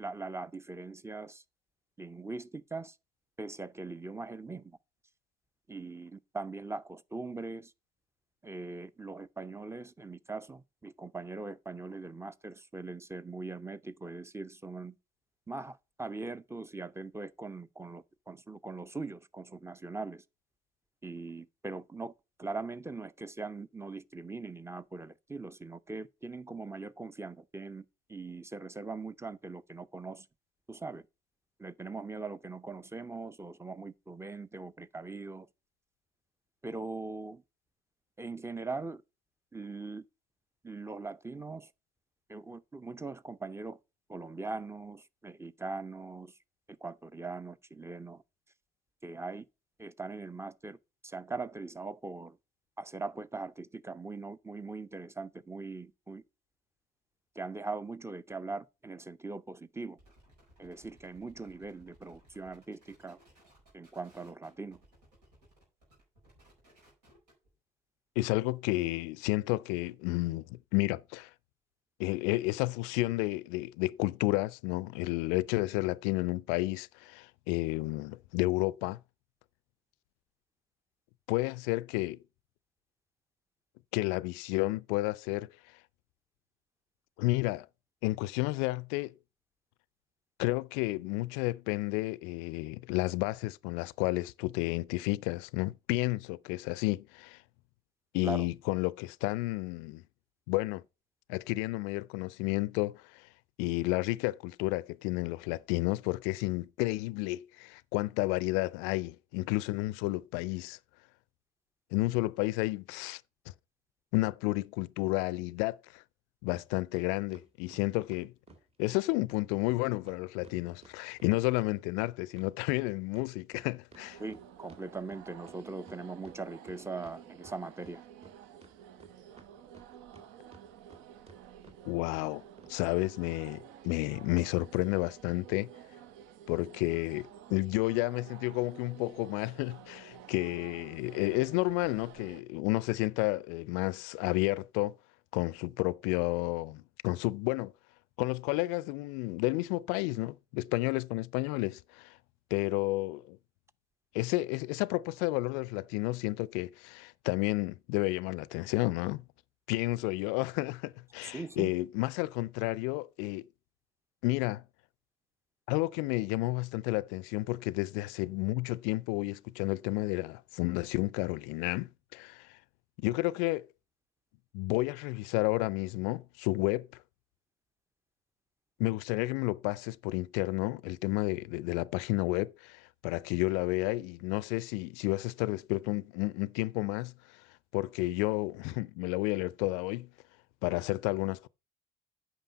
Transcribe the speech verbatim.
la, la, las diferencias lingüísticas, pese a que el idioma es el mismo. Y también las costumbres. Eh, los españoles, en mi caso, mis compañeros españoles del máster suelen ser muy herméticos, es decir, son más abiertos y atentos con, con, los, con, su, con los suyos, con sus nacionales. Y, pero no, claramente no es que sean, no discriminen ni nada por el estilo, sino que tienen como mayor confianza tienen, y se reservan mucho ante lo que no conocen. Tú sabes, le tenemos miedo a lo que no conocemos o somos muy prudentes o precavidos. Pero en general, los latinos, muchos compañeros colombianos, mexicanos, ecuatorianos, chilenos, que hay, están en el máster, se han caracterizado por hacer apuestas artísticas muy, muy, muy interesantes, muy, muy, que han dejado mucho de qué hablar en el sentido positivo. Es decir, que hay mucho nivel de producción artística en cuanto a los latinos. Es algo que siento que, mmm, mira, eh, esa fusión de, de, de culturas, ¿no? El hecho de ser latino en un país eh, de Europa puede hacer que, que la visión pueda ser, mira, en cuestiones de arte, creo que mucho depende eh, las bases con las cuales tú te identificas, ¿no? Pienso que es así. Y claro, con lo que están, bueno, adquiriendo mayor conocimiento y la rica cultura que tienen los latinos, porque es increíble cuánta variedad hay, incluso en un solo país. En un solo país hay pff, una pluriculturalidad bastante grande y siento que eso es un punto muy bueno para los latinos. Y no solamente en arte, sino también en música. Sí, completamente. Nosotros tenemos mucha riqueza en esa materia. Wow, sabes, me, me, me sorprende bastante porque yo ya me he sentido como que un poco mal, que es normal, ¿no? Que uno se sienta más abierto con su propio, con su, bueno, con los colegas de un, del mismo país, ¿no? Españoles con españoles. Pero ese, esa propuesta de valor de los latinos siento que también debe llamar la atención, ¿no? Pienso yo. Sí, sí. Eh, más al contrario, eh, mira, algo que me llamó bastante la atención porque desde hace mucho tiempo voy escuchando el tema de la Fundación Carolina. Yo creo que voy a revisar ahora mismo su web. Me gustaría que me lo pases por interno, el tema de, de, de la página web, para que yo la vea y no sé si, si vas a estar despierto un, un, un tiempo más, porque yo me la voy a leer toda hoy para hacerte algunas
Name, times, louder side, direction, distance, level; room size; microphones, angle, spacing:
voice 1, 0.0-1.4 2.0-3.0 3.4-4.8 5.7-7.7 8.4-15.0 15.5-20.2 21.0-22.1 22.4-27.8 28.1-30.3 30.7-31.0 31.6-35.5 36.6-37.4 38.2-39.0 39.5-40.0 40.6-41.7 42.3-43.8 44.1-46.4 46.7-48.2 49.0-49.4 49.8-50.8 51.0-52.4 52.8-56.2 57.4-60.0 60.6-63.2 63.7-64.8 98.2-98.5 124.2-128.0 161.2-161.7, right 3 dB, 15° right, 0.6 m, -41 dB
sound 1, 60.0-67.5, equal, 85° right, 4.5 m, -62 dB
voice 2, 68.2-71.3 72.0-79.0 81.3-82.2 83.9-85.5 87.2-87.7 88.0-89.1 90.4-97.4 98.1-100.0 100.5-100.8 101.3-103.3 103.6-110.8 111.9-113.2 114.1-116.0 116.4-118.3 118.8-124.2 131.8-132.4 132.7-135.7 136.5-145.0 145.3-147.7 148.2-152.2 152.5-153.4 154.1-159.2 159.7-163.5 164.2-164.6 165.7-172.6 173.0-173.7 174.5-176.9 178.8-187.4 187.7-190.1 190.6-191.5, left 21 dB, 70° left, 0.4 m, -31 dB
sound 2, 116.6-116.7 116.9-118.6 118.9-119.0 119.3-119.4 119.7-119.8 120.1-122.5 122.8-125.6 125.9-126.0 126.2-127.2 127.4-128.3 128.6-130.2 130.5-131.0 131.3-131.4 131.6-131.8 132.1-132.3 132.6-132.7, right 3 dB, 30° right, 2.3 m, -55 dB
sound 3, 124.0-142.4, right 10 dB, 70° right, 0.7 m, -52 dB
8.9 x 5.7 x 5.4 m
hypercardioid pair, 50°, 20 cm